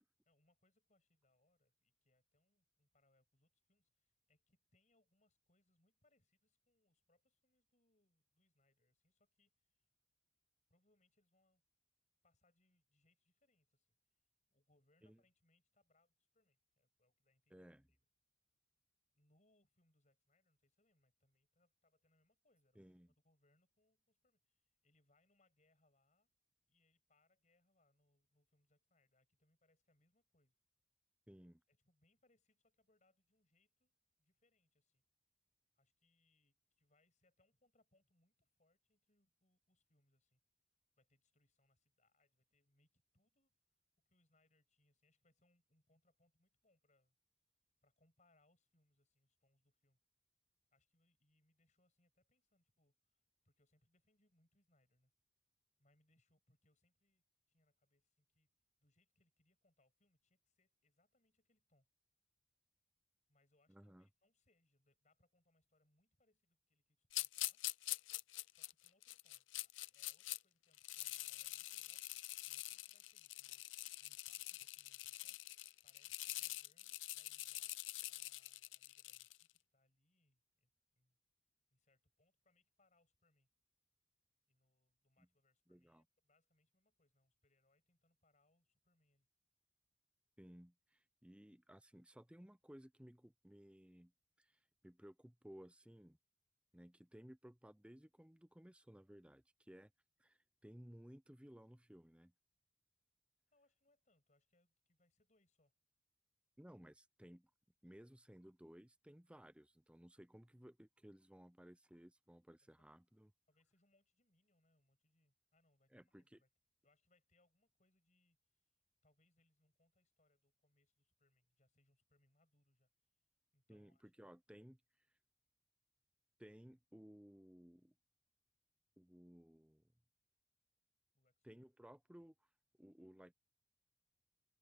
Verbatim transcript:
Não, uma coisa que eu achei da hora, e que é até um, um paralelo com os outros filmes, é que tem algumas coisas muito parecidas com os próprios filmes do, do Snyder, assim, só que provavelmente eles vão passar de, de jeitos diferentes, assim. O governo Ele... aparentemente tá bravo com o Superman, é, é o que dá a entender. É. No filme do Zack Snyder, não sei se você lembra, mas também tava tendo a mesma coisa, era o problema do governo com, com o Superman. Ele vai numa guerra lá, e ele para a guerra lá no, no filme do Zack Snyder. Aqui também parece que é a mesma coisa. Sim. É tipo bem parecido, só que abordado de um jeito diferente, assim. Acho que, que vai ser até um contraponto muito forte entre o, os filmes, assim. Vai ter destruição na cidade, vai ter meio que tudo o que o Snyder tinha, assim. Acho que vai ser um, um contraponto muito bom pra, pra comparar os filmes, assim, os tons do filme. Acho que e me deixou, assim, até pensando, tipo... Porque eu sempre defendi muito o Snyder, né? Mas me deixou, porque eu sempre tinha na cabeça, assim, que do jeito que ele queria contar o filme, tinha que ser exatamente aquele tom. Mas eu acho uhum. que talvez não seja. Dá pra contar uma história muito parecida com o que ele quis contar, só que com outro tom. É outra coisa que é um paralelo muito legal, não sei se vai ser isso, mas me passa um pouquinho a impressão, parece que o governo vai usar a, a Liga da Justiça que tá ali, em, em certo ponto, pra meio que parar o Superman. E no do Batman versus Superman é basicamente a mesma coisa, né? Um super-herói tentando parar o Superman ali. Sim. E, assim, só tem uma coisa que me, me, me preocupou, assim, né? Que tem me preocupado desde quando começou, na verdade. Que é, tem muito vilão no filme, né? Eu acho que não é tanto. Eu acho que, é, que vai ser dois só. Não, mas tem, mesmo sendo dois, tem vários. Então não sei como que, que eles vão aparecer, se vão aparecer rápido. Talvez seja um monte de Minion, né? Um monte de... Ah, não, vai ter É, porque... Vai... Eu acho que vai ter alguma coisa de... Talvez eles não contem a história do começo do Superman. Já seja um Superman maduro já. Então, Sim, porque, ó, tem... Tem o... O... Tem o próprio... O, o like...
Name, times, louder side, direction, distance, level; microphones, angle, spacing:
voice 1, 0.3-9.9 10.7-11.6 12.2-14.0 14.5-18.1 19.1-26.3 26.7-30.6 31.7-33.9 34.2-35.0 35.8-40.4 41.0-43.6 44.1-47.2 47.8-50.0 50.7-55.1 55.8-58.5 58.8-61.9 63.3-67.6 68.5-81.2 81.7-83.5 84.5-89.3 103.5-105.8 112.5-113.0 113.5-116.5 116.8-118.7 119.0-123.2 123.5-124.0 131.1-131.6, left 2 dB, 40° left, 7.3 m, -80 dB
voice 2, 17.5-17.8 22.8-23.1 31.3-31.6 63.7-64.1 85.2-85.3 85.7-86.0 90.4-94.1 94.4-96.2 96.7-99.9 100.2-102.3 106.6-107.5 107.8-113.3 115.9-116.4 123.7-124.8 126.4-127.9 129.0-129.8 131.4-132.3 132.8-133.3, equal, 5° right, 0.6 m, -59 dB
sound 1, 67.1-70.4 70.7-79.4, left 18 dB, 70° left, 0.5 m, -46 dB
head